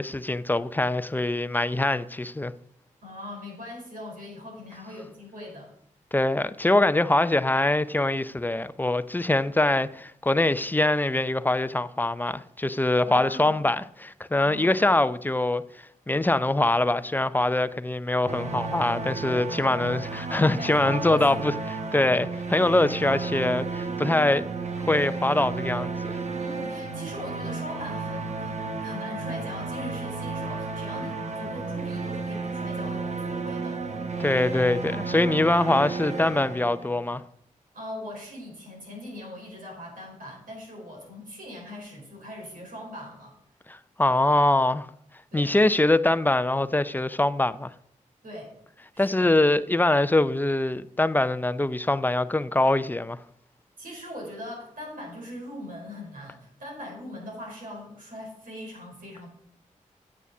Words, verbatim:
事情走不开，所以蛮遗憾其实。哦，没关系的，我觉得以后肯定还会有机会的。对，其实我感觉滑雪还挺有意思的诶，我之前在国内西安那边一个滑雪场滑嘛，就是滑的双板，可能一个下午就勉强能滑了吧。虽然滑的肯定没有很好啊，但是起码能起码能做到不，对，很有乐趣，而且不太会滑倒这个样子。其实我觉得双板很很难摔跤，即使是新手，只要你足够注意，都是可以不摔跤的，无所谓的。对对对，所以你一般滑的是单板比较多吗？呃，我是以前前几年我一直在滑单板，但是我从去年开始就开始学双板了。哦，你对先学的单板，然后再学的双板嘛？对，但是的。是一般来说，不是单板的难度比双板要更高一些吗？其实我觉得单板就是入门很难，单板入门的话是要摔非常非常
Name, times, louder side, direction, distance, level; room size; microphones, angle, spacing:
voice 1, 0.0-2.5 6.1-9.9 10.2-15.6 16.1-21.5 21.9-24.4 24.8-26.2 34.2-37.2 43.7-44.9 45.3-47.7 49.0-53.2, left 2 dB, 15° left, 0.5 m, -23 dB
voice 2, 3.0-5.7 9.4-9.7 13.1-13.7 14.4-14.9 20.6-21.6 26.4-33.8 37.7-43.3 45.3-45.6 48.2-48.5 48.9-49.3 53.8-59.3, left 1 dB, 80° right, 4.3 m, -40 dB
sound 1, 18.3-37.2, right 3 dB, 55° right, 1.2 m, -33 dB
8.5 x 6.9 x 6.0 m
cardioid pair, 55°, 14 cm